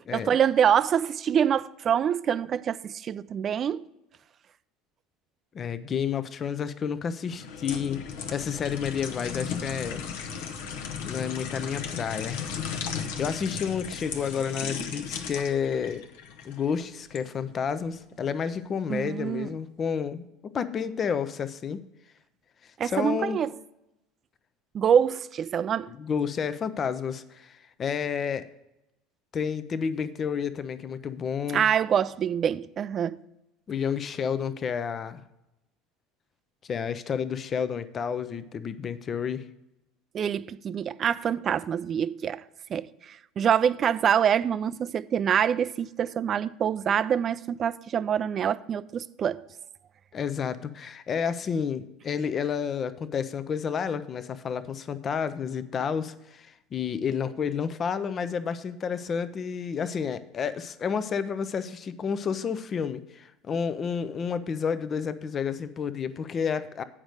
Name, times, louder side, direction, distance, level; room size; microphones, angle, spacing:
voice 1, 0.1-3.8 18.9-19.5 22.8-23.5 24.7-25.9 31.5-33.2 40.1-42.4 42.7-42.9 43.4-49.4, right 8 dB, 40° right, 0.4 m, -25 dB
voice 2, 5.5-8.0 8.3-10.0 11.0-12.4 13.2-16.1 16.4-20.2 20.5-21.8 22.8-23.4 25.9-28.5 29.3-31.7 33.7-35.2 36.7-39.4 50.1-66.8, left 7 dB, 35° left, 0.6 m, -30 dB
Tap running water metal sink draining, 7.3-17.2 17.7-17.9, left 6 dB, 65° left, 0.8 m, -36 dB
8.7 x 5.1 x 6.4 m
figure-of-eight pair, 65°, 0 cm